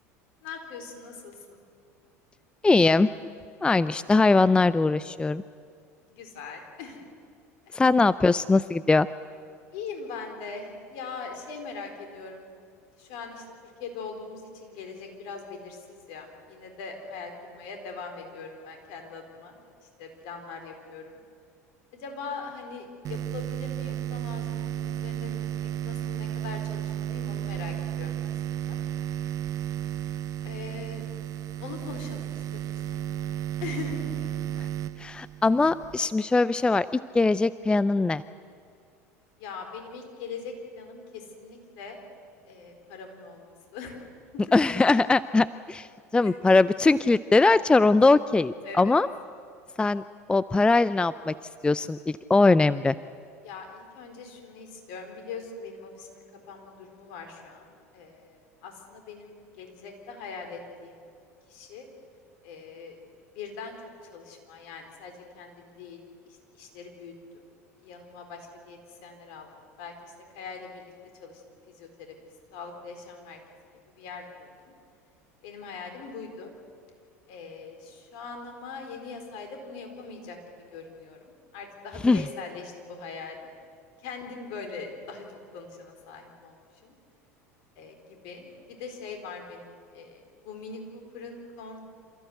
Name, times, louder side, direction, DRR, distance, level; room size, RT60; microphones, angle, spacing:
voice 1, 0.4-1.6 6.1-7.0 9.7-12.5 13.0-19.6 20.0-21.2 21.9-28.3 28.7-28.8 30.4-31.0 31.6-34.0 39.4-42.0 42.5-44.0 44.4-44.6 48.6-48.9 53.4-61.0 61.5-61.9 62.4-63.0 63.3-63.8 64.1-66.0 66.5-67.5 67.8-68.4 68.7-69.5 69.8-69.9 70.3-70.9 71.2-71.4 71.7-72.1 72.5-73.4 74.0-74.7 75.4-76.5 77.3-80.4 80.7-83.4 84.0-85.2 85.5-86.9 87.8-91.9, left 4 dB, 60° left, 4 dB, 4.2 m, -41 dB
voice 2, 2.6-3.1 3.6-5.4 7.7-9.1 35.0-38.2 44.5-49.1 49.8-50.0 50.3-51.3 51.6-53.0 82.0-82.3, left 3 dB, 10° left, 16 dB, 0.4 m, -21 dB
sound 1, 23.0-36.0, right 11 dB, 45° right, 0.8 m, -33 dB
27.5 x 14.5 x 8.2 m, 2.2 s
hypercardioid pair, 75°, 8 cm